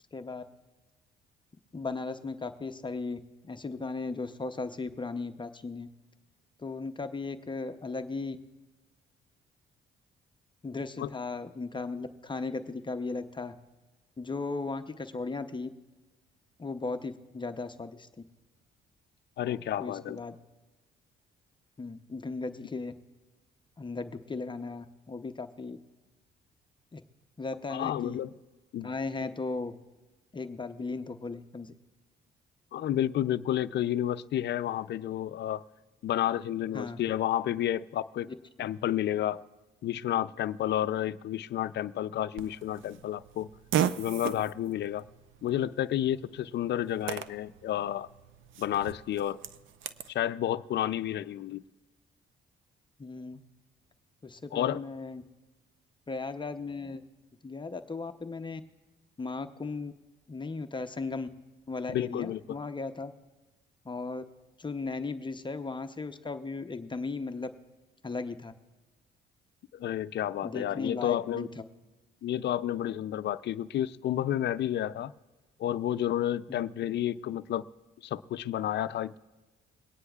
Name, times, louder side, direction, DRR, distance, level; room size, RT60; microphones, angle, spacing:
voice 1, 0.1-0.4 1.7-3.2 3.4-5.9 6.6-8.4 10.6-13.5 14.2-15.7 16.6-18.1 19.4-20.4 21.8-22.9 23.8-25.8 26.9-27.0 27.4-28.2 28.8-29.7 30.3-31.7 36.7-37.0 53.0-53.4 54.2-55.2 56.1-57.0 57.4-58.6 59.2-59.9 60.3-61.3 61.7-63.1 63.8-64.2 64.6-67.5 68.0-68.5 70.4-71.6 76.5-76.6, left 3 dB, 25° left, 8 dB, 0.7 m, -36 dB
voice 2, 19.4-20.2 27.7-28.3 28.7-28.9 32.7-35.6 36.0-38.3 38.6-39.4 39.8-43.5 44.0-45.0 45.4-48.1 48.6-49.4 50.1-51.6 54.5-54.8 61.9-62.6 69.7-71.5 72.2-75.1 75.6-77.6 78.0-79.2, left 11 dB, 60° left, 14 dB, 0.5 m, -30 dB
Fart, 42.4-50.1, right 10 dB, 75° right, 0.6 m, -37 dB
23.0 x 9.7 x 2.4 m, 1.2 s
cardioid pair, 90°, 20 cm